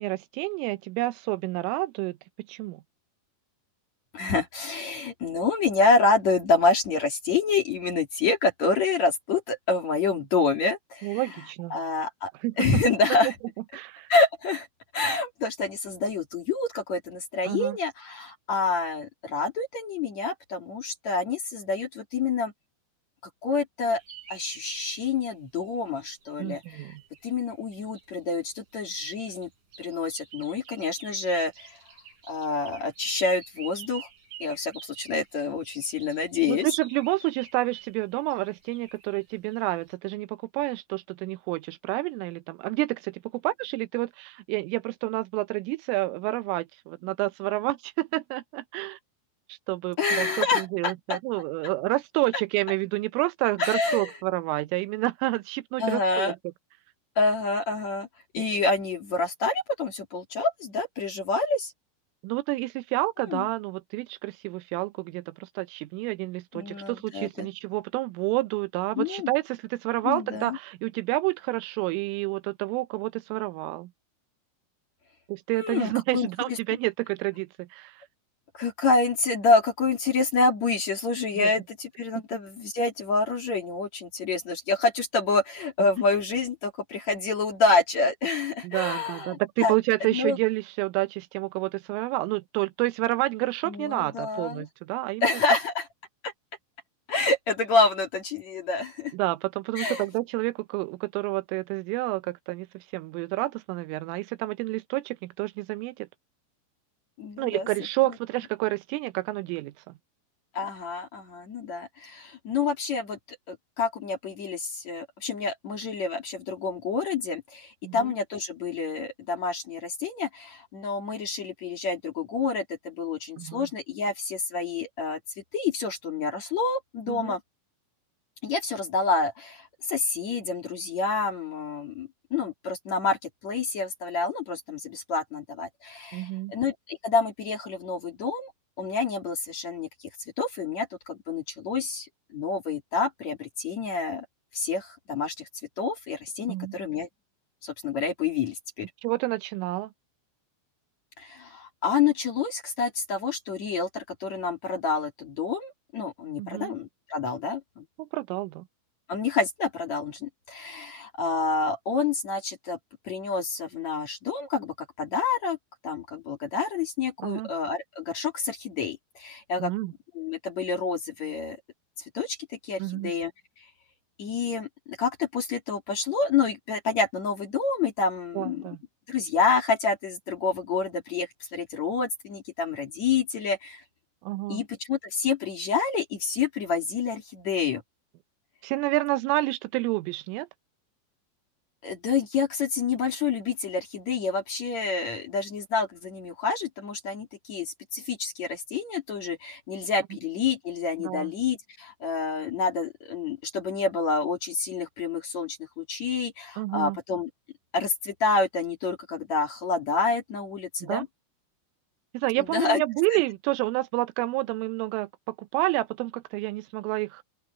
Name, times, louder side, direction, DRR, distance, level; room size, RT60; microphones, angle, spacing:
voice 1, 0.0-2.2 2.5-2.8 11.0-11.8 12.4-12.5 13.7-14.1 17.4-17.8 26.4-27.0 36.5-49.0 49.7-50.3 50.5-56.3 58.4-58.5 62.2-73.9 75.3-78.0 81.4-81.5 88.6-95.4 99.1-106.1 107.4-109.7 117.8-118.1 123.4-123.7 127.1-127.4 136.1-136.5 146.5-146.8 149.0-149.9 156.4-156.7 158.0-158.6 167.2-167.5 169.6-169.9 172.8-173.1 178.4-178.8 184.2-184.6 188.6-190.5 201.0-201.3 206.6-207.0 210.8-211.1 212.1-217.2, right 20 dB, 85° right, 3.4 m, -29 dB
voice 2, 4.1-11.2 11.7-12.3 12.6-13.3 14.1-14.7 14.9-22.5 23.4-24.0 24.3-26.9 27.2-29.5 29.8-31.8 32.3-34.1 34.4-36.7 50.0-51.2 53.6-54.1 55.8-56.3 57.2-58.1 58.3-61.7 63.2-63.5 66.5-67.5 69.0-69.3 70.0-70.6 75.5-76.6 78.5-89.7 90.1-90.4 93.6-94.6 95.2-95.9 96.2-96.3 97.1-99.1 99.7-100.0 107.2-107.7 110.5-113.2 113.5-125.2 125.5-127.4 128.4-133.2 133.4-138.5 138.8-139.9 140.4-142.1 142.3-144.2 144.5-145.5 145.8-147.1 147.6-148.9 151.2-157.8 159.1-162.8 163.0-165.6 165.8-169.7 170.1-171.6 172.0-173.3 174.2-178.6 179.1-183.8 184.5-187.8 191.8-207.3 207.7-211.1 212.4-212.8, left 4 dB, 45° left, 2.9 m, -27 dB
sound 1, 24.0-25.3 26.0-29.5 29.7-39.9, right 7 dB, 40° right, 7.7 m, -48 dB
open air
omnidirectional pair, 5.6 m